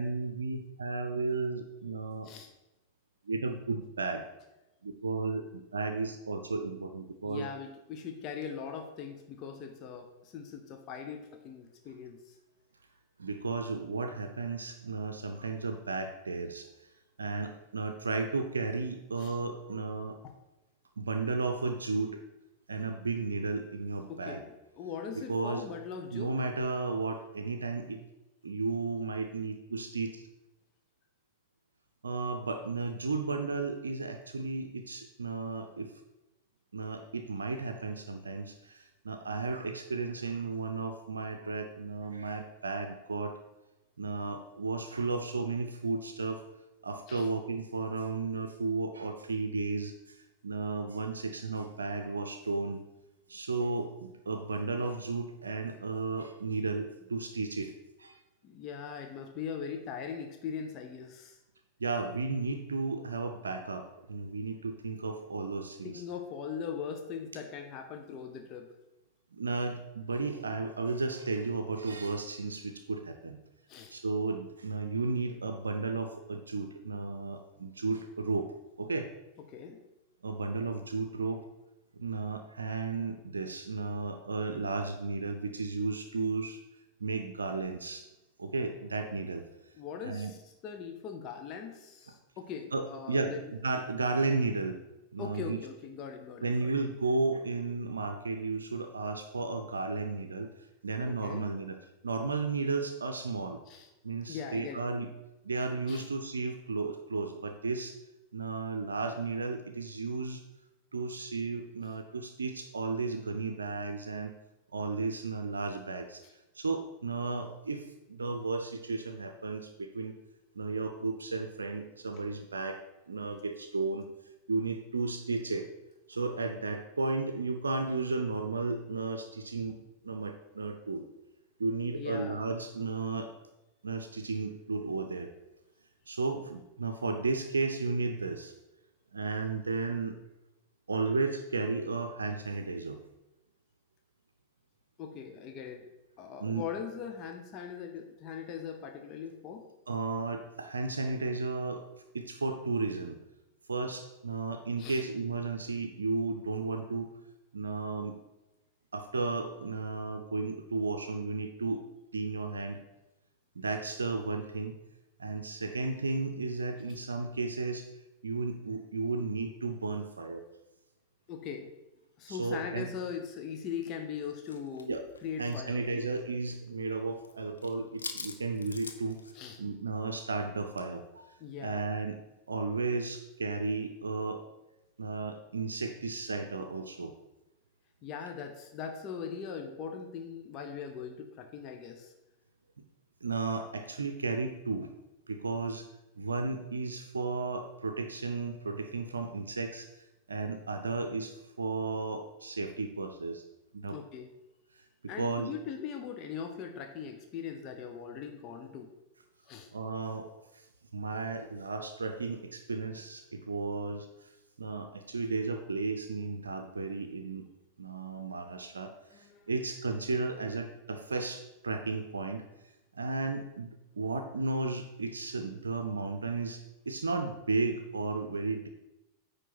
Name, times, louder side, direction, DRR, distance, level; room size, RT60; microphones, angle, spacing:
voice 1, 0.0-2.3 3.3-4.3 4.8-7.5 13.2-16.7 17.2-20.2 21.0-22.2 22.7-24.4 25.1-25.7 26.1-28.0 28.4-30.2 32.0-35.9 36.7-43.3 44.0-46.4 46.8-52.8 53.3-57.7 58.0-58.2 61.8-65.9 69.3-73.4 73.9-78.5 78.8-79.1 80.2-81.4 81.9-86.6 87.0-88.0 88.4-89.4 90.0-90.3 92.7-93.3 93.6-94.8 95.1-95.6 96.4-100.5 100.8-103.6 104.0-105.1 105.4-108.0 108.3-110.4 110.9-114.3 114.7-116.2 116.5-120.1 120.6-124.1 124.5-125.7 126.1-129.8 130.0-131.1 131.6-133.3 133.8-135.3 136.1-138.5 139.1-140.1 140.9-143.0 146.4-146.7 149.9-151.8 152.1-153.2 153.7-157.1 157.5-158.2 158.9-161.8 162.1-162.8 163.6-164.8 165.2-167.9 168.2-170.4 172.3-172.9 174.9-175.1 175.4-179.2 179.6-181.2 181.6-182.2 182.5-184.4 185.0-187.1 192.8-192.9 193.2-194.9 195.3-195.9 196.2-199.9 200.3-203.4 203.7-204.0 205.2-205.5 209.7-210.6 210.9-214.3 214.6-217.5 217.8-222.4 222.9-228.7, right 3 dB, 75° right, 7 dB, 0.5 m, -34 dB
voice 2, 7.2-12.3 19.2-19.4 20.2-20.3 24.1-26.4 47.1-47.3 58.4-61.4 65.8-68.7 73.7-73.9 79.5-79.8 89.7-93.4 95.2-96.7 101.1-101.5 103.7-103.9 104.3-104.8 105.9-106.1 116.2-116.3 131.9-132.4 145.0-145.9 146.2-149.6 154.8-155.0 166.9-167.0 171.3-171.7 172.2-176.1 179.3-179.6 181.4-181.8 188.0-192.1 198.5-198.8 203.9-204.3 205.1-208.9 209.5-209.7 218.3-218.4 219.1-219.5, left 7 dB, 35° left, 4 dB, 0.8 m, -40 dB
sound 1, 174.4-176.6 176.9-177.3 177.6-179.3, left 4 dB, 75° left, 0.6 m, -44 dB
9.1 x 3.2 x 5.9 m, 0.96 s
figure-of-eight pair, 90°, 0 cm